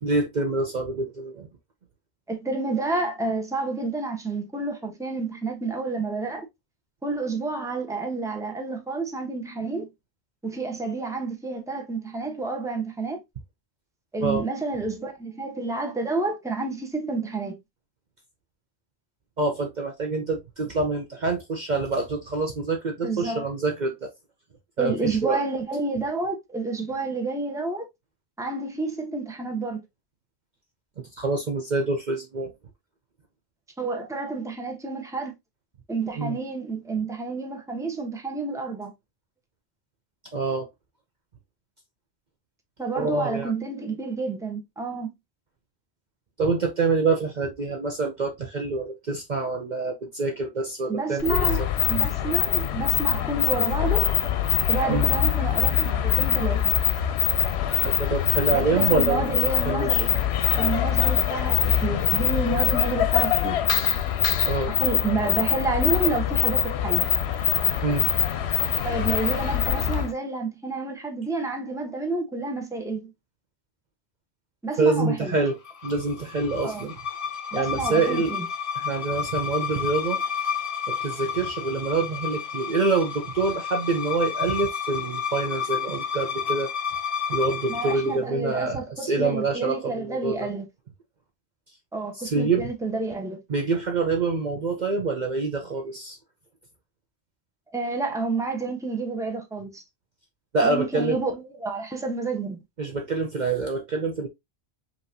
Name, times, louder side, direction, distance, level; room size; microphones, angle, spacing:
voice 1, 0.0-1.5 14.2-14.4 19.4-24.1 24.8-25.4 31.0-32.5 36.2-36.4 40.3-40.7 43.0-43.5 46.4-51.4 54.9-55.1 57.8-59.3 59.7-60.1 64.4-64.7 67.8-68.1 74.8-77.0 77.5-78.3 78.7-80.2 80.9-86.7 87.3-90.5 92.2-92.7 93.5-96.2 100.5-101.2 102.8-104.3, right 3 dB, 45° right, 0.8 m, -26 dB
voice 2, 2.3-6.5 7.0-9.9 10.4-13.2 14.1-17.5 23.0-23.5 24.8-27.9 28.4-29.8 33.8-35.3 35.9-38.9 42.8-45.1 50.9-51.6 51.9-54.0 54.7-56.7 58.5-60.1 60.6-61.6 61.8-63.6 64.7-67.0 68.8-73.1 74.6-75.4 76.6-76.9 77.5-78.4 87.7-90.6 91.9-93.4 97.7-99.8 100.6-102.6, right 3 dB, 5° right, 0.9 m, -29 dB
sound 1, 51.2-70.1, left 10 dB, 75° left, 0.9 m, -23 dB
sound 2, 75.5-88.2, left 7 dB, 40° left, 0.7 m, -31 dB
5.5 x 2.9 x 2.7 m
omnidirectional pair, 1.1 m